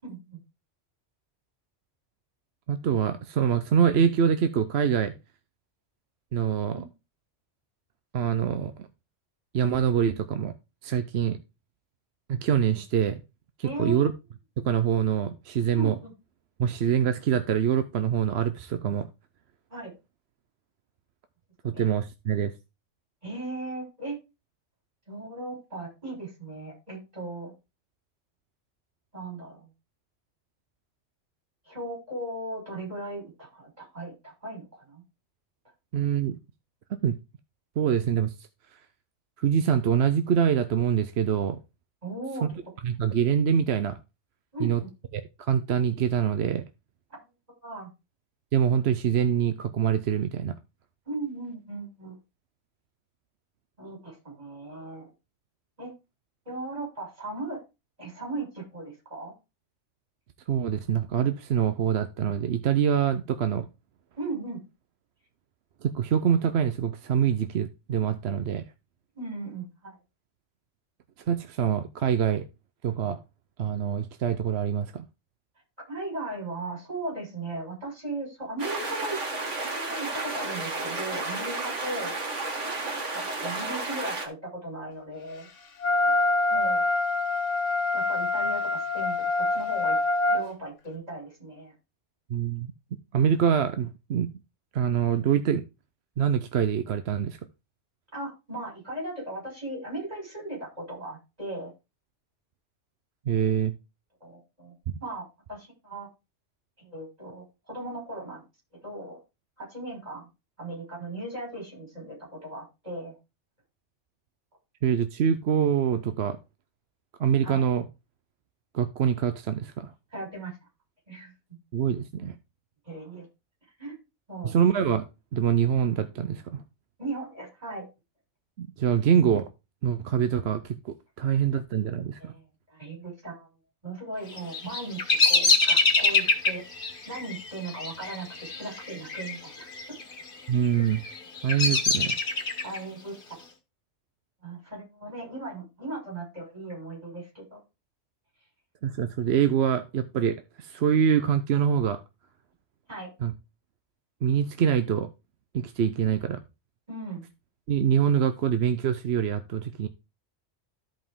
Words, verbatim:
あとは、その、まあその影響で結構海外の、あの、山登りとかも最近、去年して、結構ヨーロッパとかの方の自然も、もし自然が好きだったらヨーロッパの方のアルプスとかもはい。とてもおすすめです。えー、え、ヨーロッパ、いいですね。えっと、なんだろう。標高、どれぐらい高い、高い、高いのかな。うん、多分、そうですね。でも、富士山と同じくらいだと思うんですけど、そおー、の時はなんかゲレンデみたいなに乗っうんうん。て簡単に行けたので、あでも本当に自然に囲まれてるみたいな。うんうんうんうん。いいですね。え、ヨーロッパ寒い、え、寒い地方ですか？そうですね。なんかアルプスの方だったので、イタリアとかのうんうん。結構標高も高いのですごく寒い時期でもあったので、うんうん。はい。幸子さんは海外とか、あの、行きたいところありますか？海外は、そうですね。私、そう、アメリカは行ったことあるんですけど、アメリカと、あとイギリスぐらいしか行ったことないので、もう、やっぱりイタリアとかスペインとかそっちの方がヨーロッパ行ってみたいですね。うん、アメリカは、うんあの、どういった、何の機会で行かれたんですか？あ、まあ、行かれたというか、私、アメリカに住んでたことがあって、えー、まあ、私が、えっと、子供の頃なんですけど、はちねんかんアメリカのニュージャージー州に住んでたことがあって、えーと、中高とか、アメリカあ、の学校に通ってたんですか？通ってました。すごいですね。えーその前は、でも日本だったんですか？うん、日本です。はい。じゃあ、言語の壁とか結構大変だったんじゃないですか？えー大変でした。ものすごい、もう毎日こう、学校行って、何言ってるのかわからなくて辛くて泣くみたいうん、大変ですよね。な。大変でした。あ、それもね、今に、今となってはいい思い出ですけど。確かにそれで英語は、やっぱり、そういう環境の方が、はい。なんか身につけないと生きていけないから、うん。に日本の学校で勉強するより圧倒的に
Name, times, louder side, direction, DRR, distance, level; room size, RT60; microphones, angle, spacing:
voice 1, 0.0-0.4 6.7-6.8 13.6-14.0 15.7-16.1 19.7-19.9 21.7-21.9 23.2-24.2 25.1-27.5 29.1-29.7 31.7-35.0 42.0-42.4 44.5-44.9 47.1-47.2 47.6-47.9 51.1-52.2 53.8-55.1 55.8-55.9 56.5-57.6 58.0-59.3 64.2-64.6 69.1-70.0 75.9-79.2 79.7-82.1 83.1-85.5 86.1-86.2 86.5-86.8 87.9-89.1 89.5-90.0 90.3-91.7 98.1-101.7 104.2-104.7 105.0-106.1 106.8-108.4 108.8-109.2 109.6-110.3 110.6-113.1 117.4-117.6 120.1-120.5 121.1-121.3 122.9-123.2 123.8-124.0 124.3-124.6 127.0-127.9 132.2-132.4 132.7-133.5 133.8-136.6 137.1-140.0 142.6-143.4 144.4-147.6 152.9-153.1 156.9-157.2, right 2 dB, 35° right, -3 dB, 6.1 m, -37 dB
voice 2, 2.7-5.1 6.3-6.8 8.1-8.9 9.5-10.5 10.8-11.4 12.3-13.2 13.6-14.1 14.6-16.0 16.6-19.1 21.6-22.5 35.9-36.4 37.0-37.1 37.8-38.3 39.4-41.6 42.4-42.5 42.8-44.0 44.6-44.8 45.1-46.6 48.5-50.6 60.5-63.7 65.8-68.6 71.3-72.5 72.8-73.2 73.6-75.0 92.3-92.7 93.1-94.3 94.7-95.6 96.2-97.4 103.3-103.7 114.8-116.4 117.2-117.8 118.7-119.9 121.7-122.4 124.4-125.1 125.3-126.6 128.6-129.5 129.8-132.3 140.5-141.0 141.4-142.2 148.8-152.0 153.2-153.3 154.2-155.1 155.5-156.4 157.7-159.9, right 8 dB, 65° right, 10 dB, 0.9 m, -25 dB
sound 1, 78.6-84.3, right 3 dB, 85° right, 2.2 m, -32 dB
Wind instrument woodwind instrument, 85.8-90.4, left 2 dB, 90° left, 1.4 m, -25 dB
Bird vocalization bird call bird song, 134.3-139.4 139.6-140.2 140.8-142.8, left 3 dB, 50° left, 1.5 m, -24 dB
13.5 x 5.2 x 3.6 m, 0.26 s
omnidirectional pair, 1.2 m